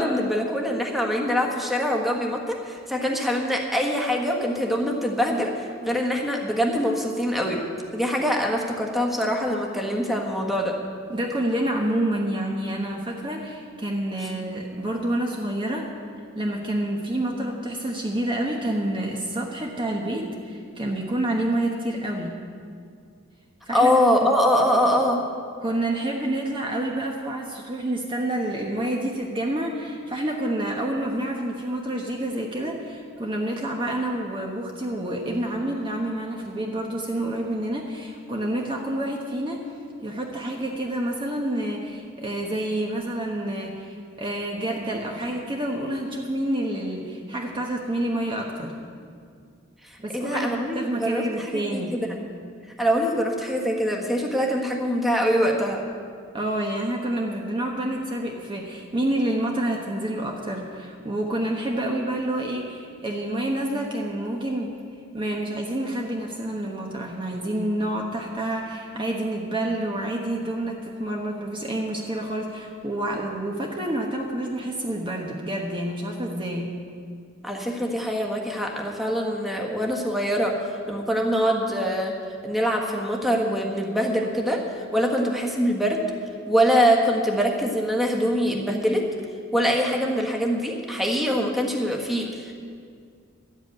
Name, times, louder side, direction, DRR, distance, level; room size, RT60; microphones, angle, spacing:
voice 1, 0.0-7.6 7.9-10.8 23.7-25.2 49.8-52.1 52.8-55.8 77.4-80.6 80.9-82.2 82.4-84.6 84.9-86.0 86.5-89.0 89.5-92.5, equal, ahead, 0 dB, 1.5 m, -24 dB
voice 2, 11.1-15.9 16.3-22.4 23.6-23.9 24.2-24.3 25.6-39.6 40.0-48.7 50.0-51.9 56.3-64.7 65.1-76.7, right 1 dB, 25° right, -1 dB, 1.1 m, -28 dB
12.5 x 8.1 x 9.2 m, 2.2 s
head